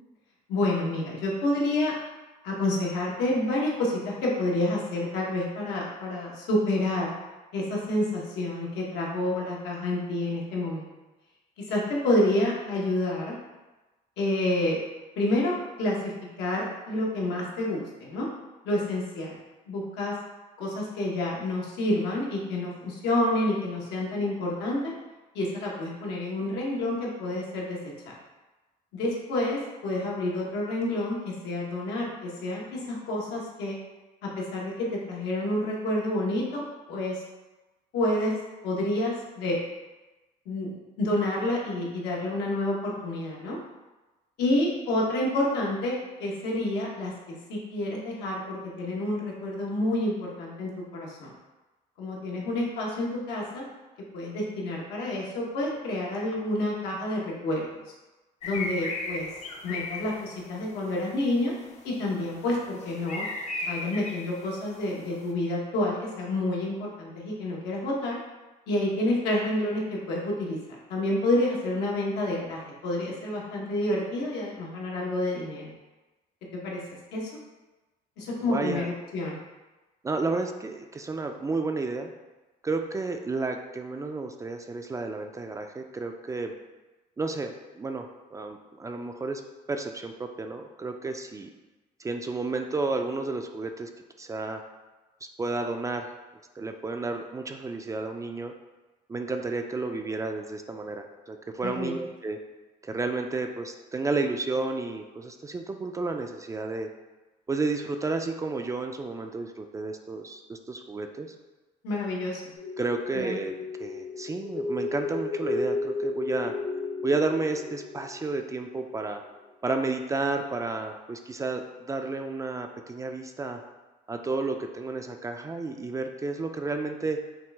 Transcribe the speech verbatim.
Bueno, mira, yo podría aconsejarte varias cositas que podrías hacer tal vez para, para superar esa sensación que trajo la caja en ti en este momento. Quizás te podría ayudar, eh, primero, clasificar lo que más te guste, ¿no? Lo esencial. Buscas cosas que ya no sirvan y que no funcionen y que no sean tan importantes y esa la puedes poner en un renglón que puede ser desechar. Después puedes abrir otro renglón que sea donar, que sean esas cosas que a pesar de que te trajeron un recuerdo bonito, pues puedes, podrías de mm, donarla y, y darle una nueva oportunidad, ¿no? Y otra importante que sería las que sí quieres dejar porque tienen un recuerdo muy importante en tu corazón. Como tienes un espacio en tu casa que puedes destinar para eso, puedes crear alguna caja de recuerdos donde pues metas las cositas de cuando eras niño y también pues, ¿por qué no? Vayas metiendo cosas de, de tu vida actual que sean muy importantes y que no quieras botar. Y ahí tienes tres renglones que puedes utilizar. También podrías hacer una venta de garaje. Podría ser bastante divertido y además ganar algo de dinero. ¿Qué te parece eso? Eso es como Vaya, primera opción. no, la verdad es que que es una muy buena idea. Creo que la que menos me gustaría hacer es la de la venta de garaje. Creo que, no sé, bueno, am, a lo mejor es percepción propia, ¿no? Creo que si si en su momento algunos de los juguetes que quizá, pues, pueda donar, este, le pueden dar mucha felicidad a un niño, me encantaría que lo viviera desde esta manera. O sea, que fuera un niño Ujú. que que realmente, pues, tenga la ilusión y, pues, hasta cierto punto la necesidad de pues de disfrutar así como yo en su momento disfruté de estos de estos juguetes. Maravilloso. Creo Bien. que que sí, me encanta mucho la idea. Creo que voy a voy a darme este espacio de tiempo para para meditar, para, pues, quizá darle una pequeña vista a todo lo que tengo en esa caja y y ver qué es lo que realmente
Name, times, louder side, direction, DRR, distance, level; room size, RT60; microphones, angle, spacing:
voice 1, 0.5-1.9 2.4-7.1 7.5-10.9 11.6-13.3 14.2-14.8 15.2-16.1 16.4-18.3 18.6-19.4 19.7-20.1 20.6-24.9 25.3-27.8 28.0-28.1 28.9-33.8 34.2-36.6 36.9-37.2 37.9-38.3 38.6-39.6 40.5-43.6 44.4-45.9 46.2-51.3 52.0-53.6 54.1-57.6 58.4-59.3 59.6-61.5 61.8-63.2 63.7-68.2 68.7-70.6 70.9-75.7 76.6-76.8 77.1-77.3 78.2-79.4 101.6-101.9 111.8-112.4 113.1-113.3, left 1 dB, 85° left, -3 dB, 1.2 m, -28 dB
sound 1, 58.4-65.3, left 2 dB, 45° left, 0.6 m, -37 dB
voice 2, 78.5-78.9 80.0-82.1 82.6-86.5 87.2-89.4 89.7-91.5 92.0-93.9 94.2-94.6 95.4-96.1 96.6-98.5 99.1-102.4 102.8-106.9 107.5-111.3 112.8-116.5 117.0-119.2 119.6-123.6 124.1-127.2, right 3 dB, 20° right, 5 dB, 0.3 m, -31 dB
sound 2, 112.5-119.1, left 3 dB, 65° left, 1.4 m, -33 dB
5.8 x 2.4 x 3.4 m, 1.1 s
cardioid pair, 110°, 17 cm